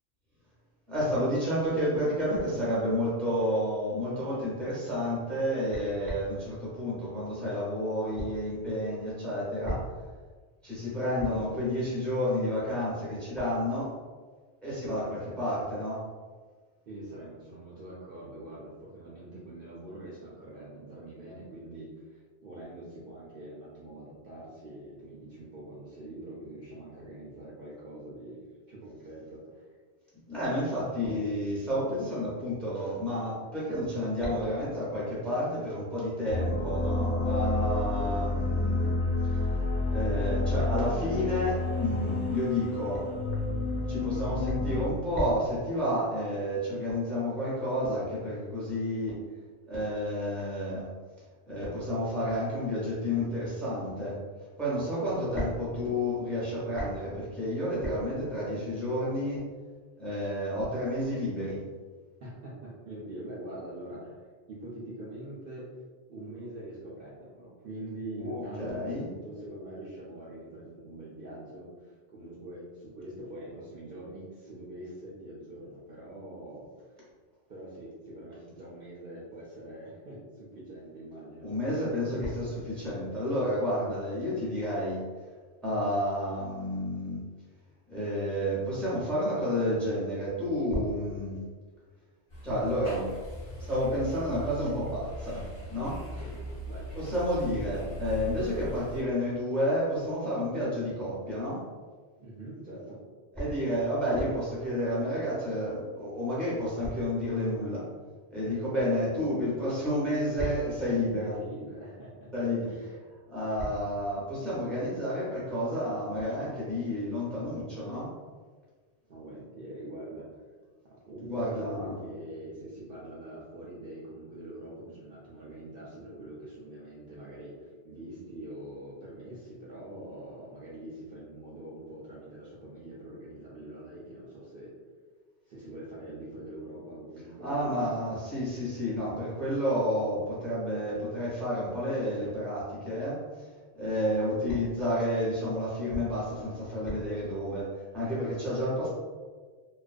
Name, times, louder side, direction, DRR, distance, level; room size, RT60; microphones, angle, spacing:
voice 1, 0.9-9.9 10.6-13.9 14.6-16.0 30.3-38.9 39.9-43.1 43.9-49.2 49.7-50.9 51.5-54.2 54.6-59.4 60.0-61.6 68.2-69.0 81.4-85.0 85.6-87.2 87.9-91.4 92.4-93.1 93.6-96.0 96.9-101.6 103.3-107.9 108.3-111.4 112.3-112.7 113.3-118.1 121.2-121.9 137.4-143.5 143.7-148.9, equal, ahead, -8 dB, 0.7 m, -30 dB
voice 2, 16.9-29.8 62.2-65.8 66.1-77.0 77.5-81.5 82.0-82.2 96.2-96.3 96.7-96.9 102.2-103.0 108.4-108.6 111.2-112.3 112.6-113.0 119.1-120.3 120.8-134.8 135.5-137.9 148.4-148.9, right 1 dB, 60° right, -6 dB, 0.7 m, -44 dB
sound 1, 36.3-44.9, left 2 dB, 80° left, 1.1 m, -29 dB
sound 2, 92.3-99.0, equal, 40° left, 0.5 m, -40 dB
2.4 x 2.2 x 2.4 m, 1.5 s
omnidirectional pair, 1.2 m